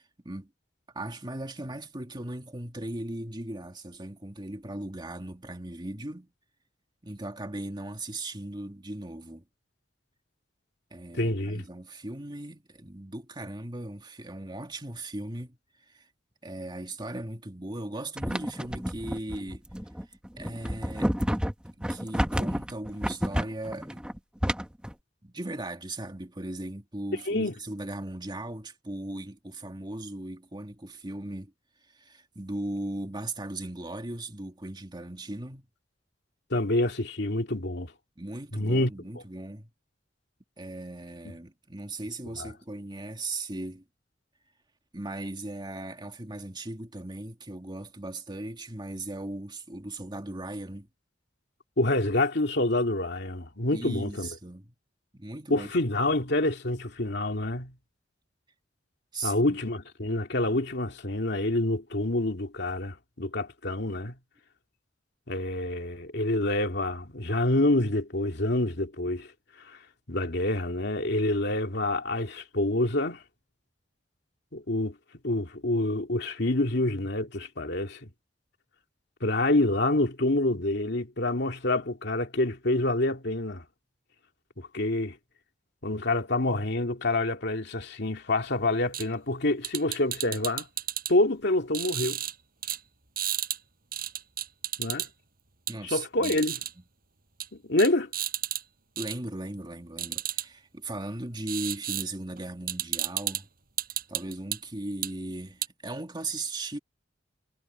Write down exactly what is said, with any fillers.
Hum, Acho, mas acho que é mais porque eu não encontrei ele de graça. Eu só encontrei ele pra alugar no Prime Video. Então eu acabei não assistindo de novo. É, mas Entendi. é um filme do caramba, é um, fi- é um ótimo filme. É, a história é muito boa. Eu gosto muito de filme que, é, que conta alguma história de verdade, sabe? Por exemplo, filmes Sim, da Segunda Guerra Mundial, tipo o, o famoso, icônico filme do Bastardos Inglórios, do Quentin Tarantino. também assisti, muito bom. Muito bom, Muito muito bom. bom. É, não sei se você conhece, mas é, é um filme mais antigo também, que eu gosto bastante, mas é o, o do Soldado Ryan. O Resgate do Soldado Ryan, muito bom também. Isso. Muito O bom esse final, filme. interessante o final, né? A Sim, última cena, aquela última cena, ele no túmulo do cara, do capitão, né? É, ele leva, já anos depois, anos depois da guerra, né? Ele leva a esposa, o, o, o- os filhos e os netos, parece, para ir lá no túmulo dele, para mostrar pro cara que ele fez valer a pena. Porque quando o cara tá morrendo, o cara olha para ele e diz assim, faça valer a pena. Porque se você observar, todo o pelotão morreu, né? Só nossa. ficou ele. Lembra? Lembro, lembro, lembro, lembro. Falando de filmes da Segunda Guerra Mundial, talvez um que. É um que eu assisti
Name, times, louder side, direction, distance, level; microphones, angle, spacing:
voice 1, 0.9-6.3 7.0-9.4 10.9-15.6 15.9-16.1 16.4-19.6 20.4-21.1 21.8-24.0 25.2-31.5 31.9-35.7 38.2-39.7 40.6-43.8 44.9-50.9 53.7-54.8 55.1-55.7 59.1-59.6 95.7-96.4 99.0-103.5 104.1-106.8, right 2 dB, 25° right, 2.4 m, -38 dB
voice 2, 11.1-11.6 27.3-27.5 36.5-37.9 38.5-38.9 42.4-42.5 51.8-54.3 55.5-57.7 59.2-64.1 65.3-69.3 69.6-69.8 70.1-73.2 74.5-75.0 75.2-78.1 79.2-83.6 84.6-85.2 85.8-90.7 91.1-92.2 94.8-95.1 95.8-96.6 97.5-98.1, left 2 dB, 65° left, 2.5 m, -27 dB
sound 1, 18.2-24.9, equal, 5° right, 1.5 m, -30 dB
sound 2, 88.9-89.1 89.6-91.1 91.7-92.3 92.6-92.8 93.2-93.6 93.9-95.1 95.7-95.8 96.2-96.7 97.4-97.5 97.8-98.6 99.0-99.2 100.0-100.5 101.5-102.1 102.4-102.5 102.7-103.4 103.8-104.6 105.0-105.1 105.6-105.7, right 11 dB, 50° right, 6.3 m, -32 dB
head